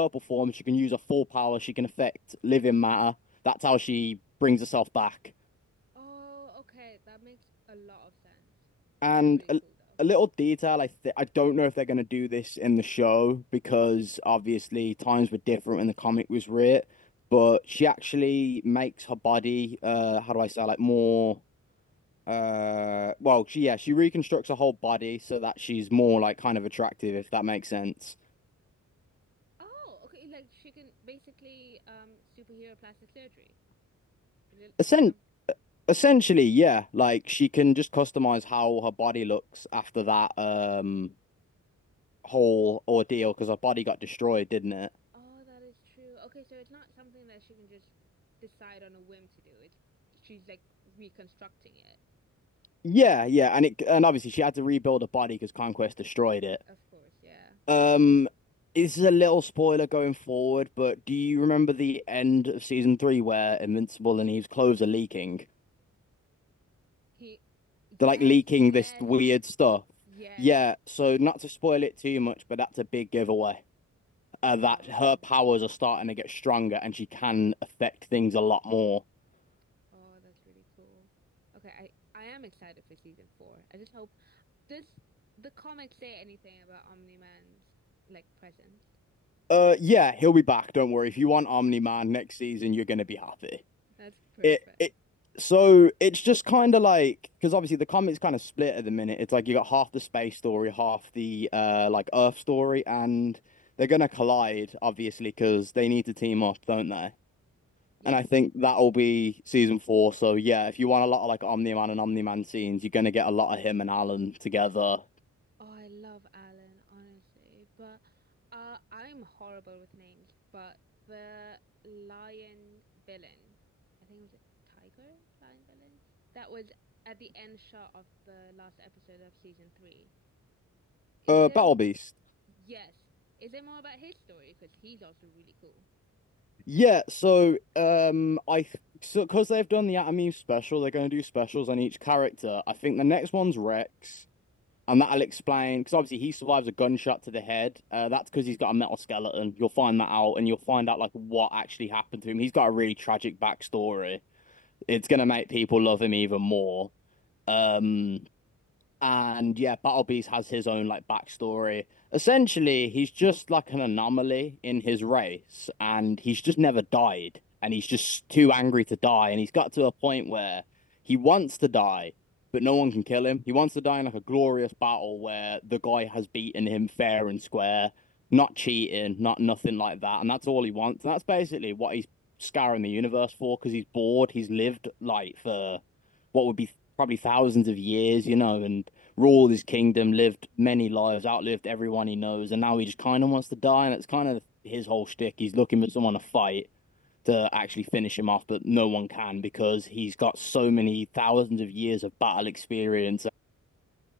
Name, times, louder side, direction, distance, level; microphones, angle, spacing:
voice 1, 0.0-2.1 2.4-3.1 3.4-5.2 9.0-9.6 10.0-16.8 17.3-21.4 22.3-28.1 34.8-35.1 35.9-41.1 42.2-44.9 52.8-56.6 57.7-58.3 58.7-65.4 68.0-69.8 70.4-73.6 74.4-77.5 77.8-79.0 89.5-93.6 94.4-94.9 95.4-97.2 97.4-103.4 103.8-107.1 108.1-115.0 131.3-131.9 136.7-144.2 144.9-154.2 154.9-156.9 157.5-158.2 159.0-161.8 162.1-167.3 167.6-170.6 171.1-172.1 172.5-177.9 178.3-182.1 182.4-185.8 186.3-186.7 187.0-188.8 189.2-194.4 194.6-196.6 197.3-203.3, left 5 dB, 25° left, 0.5 m, -25 dB
voice 2, 5.9-8.5 9.1-10.0 29.6-33.5 34.5-34.7 35.1-35.2 45.1-47.9 48.4-49.7 50.1-52.0 56.7-57.6 67.1-67.4 67.9-69.1 70.1-70.5 74.6-75.2 79.9-81.1 81.5-84.4 84.7-85.0 85.4-87.7 88.1-88.8 94.0-94.9 108.0-108.3 115.6-120.8 121.1-123.6 124.0-124.4 124.7-126.0 126.3-126.8 127.0-130.1 131.2-131.8 132.5-133.1 133.4-135.9, right 3 dB, 30° right, 5.0 m, -51 dB
wide cardioid pair, 145°, 31 cm